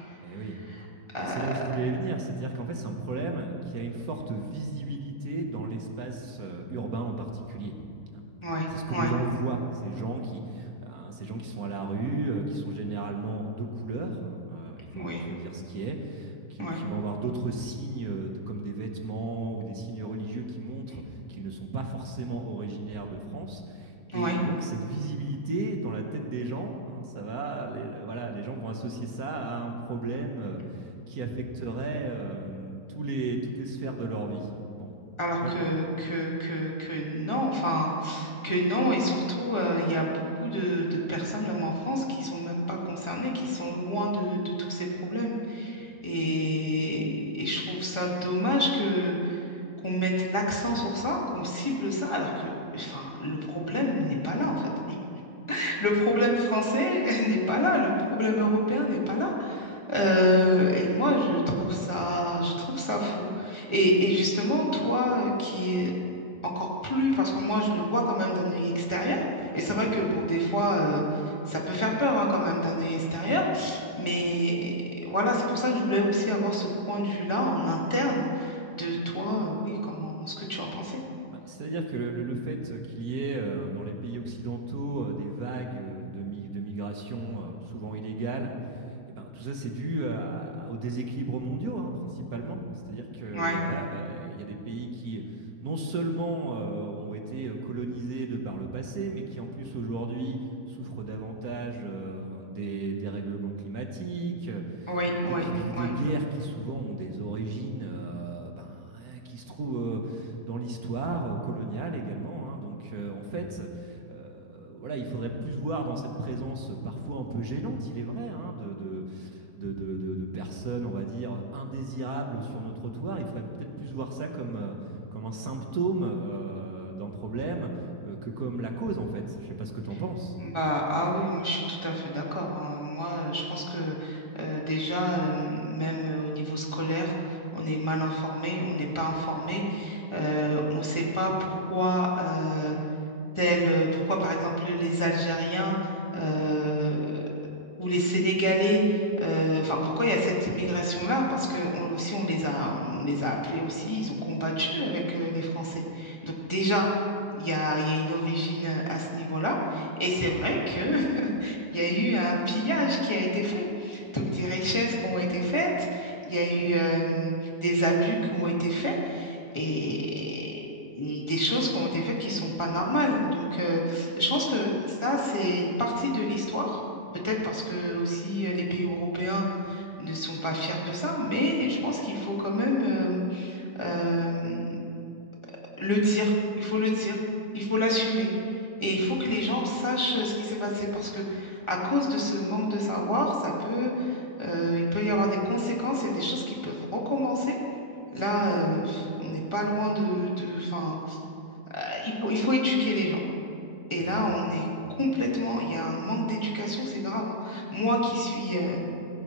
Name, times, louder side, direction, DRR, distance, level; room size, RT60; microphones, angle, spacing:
voice 1, 0.2-0.6 1.1-7.7 8.1-8.3 8.7-34.5 34.8-34.9 35.4-35.5 45.8-45.9 55.7-55.9 73.9-74.1 81.3-100.4 100.7-127.7 128.0-130.3 188.9-189.0 204.0-204.2, right 2 dB, 65° right, 3 dB, 1.7 m, -34 dB
voice 2, 8.4-9.1 14.9-15.2 16.6-16.8 24.1-24.4 35.2-49.5 49.8-55.0 55.5-65.9 66.4-69.2 69.5-74.8 75.0-81.0 93.3-93.6 104.9-105.5 105.8-105.9 130.4-142.8 143.4-147.3 147.8-156.9 157.4-167.3 167.6-176.8 177.2-184.8 185.8-187.2 187.5-188.3 188.8-197.6 198.1-201.2 201.7-203.2 203.9-204.7 205.0-208.9, equal, 15° left, -3 dB, 1.9 m, -27 dB
16.5 x 15.5 x 3.2 m, 2.6 s
omnidirectional pair, 1.7 m